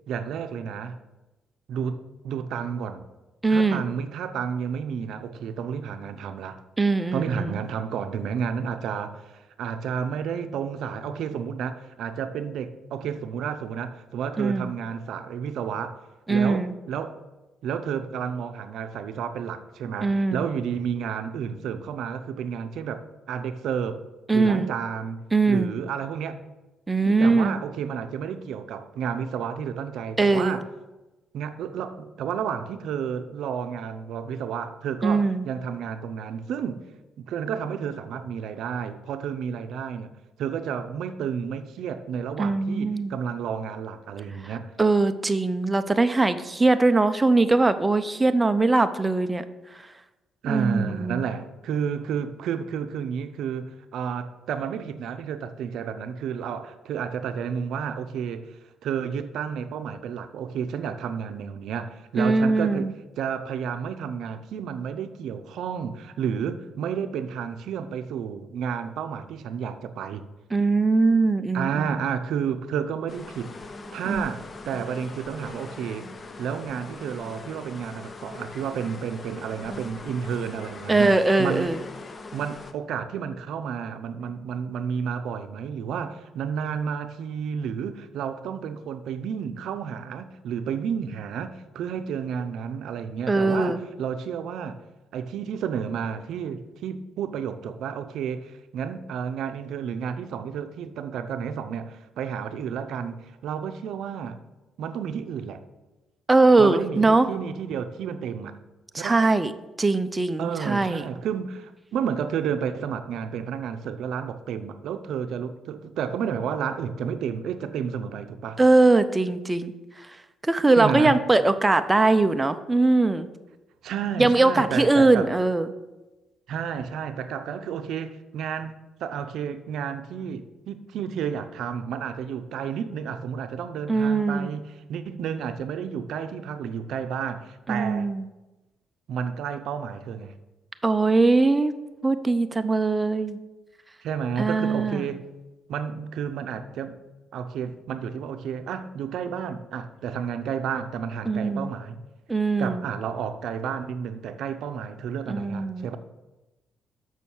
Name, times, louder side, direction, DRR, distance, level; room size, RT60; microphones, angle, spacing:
voice 1, 0.1-1.0 1.7-3.0 3.5-6.6 7.1-16.0 16.3-17.2 17.6-24.0 24.3-26.4 27.0-30.7 31.3-36.8 37.2-40.1 40.4-44.7 50.4-70.2 71.5-76.0 76.4-81.7 82.3-94.8 95.1-104.4 104.8-105.6 106.6-108.6 109.0-109.3 110.4-118.6 120.8-121.2 123.8-125.3 126.5-138.1 139.1-140.3 144.0-145.2 145.7-147.0 147.3-152.0 152.6-156.0, right 7 dB, 75° right, 10 dB, 0.6 m, -31 dB
voice 2, 3.4-3.8 6.8-7.5 14.4-14.7 16.3-16.7 20.0-20.5 24.3-24.7 25.3-25.7 26.9-27.6 30.2-30.6 35.0-35.4 42.4-43.1 44.8-49.4 50.5-51.2 62.2-62.9 70.5-71.9 74.1-74.2 80.9-81.8 93.3-93.8 106.3-107.3 108.9-109.5 109.8-111.0 118.6-119.7 120.4-123.3 124.2-125.7 133.9-134.5 137.7-138.3 140.8-141.7 142.0-143.4 144.4-145.0 151.3-151.7 152.3-152.8 155.3-156.0, right 3 dB, 20° right, 10 dB, 0.6 m, -21 dB
sound 1, 73.1-82.7, left 3 dB, 35° left, 0.8 m, -41 dB
6.3 x 6.3 x 7.0 m, 1.1 s
cardioid pair, 90°, 0 cm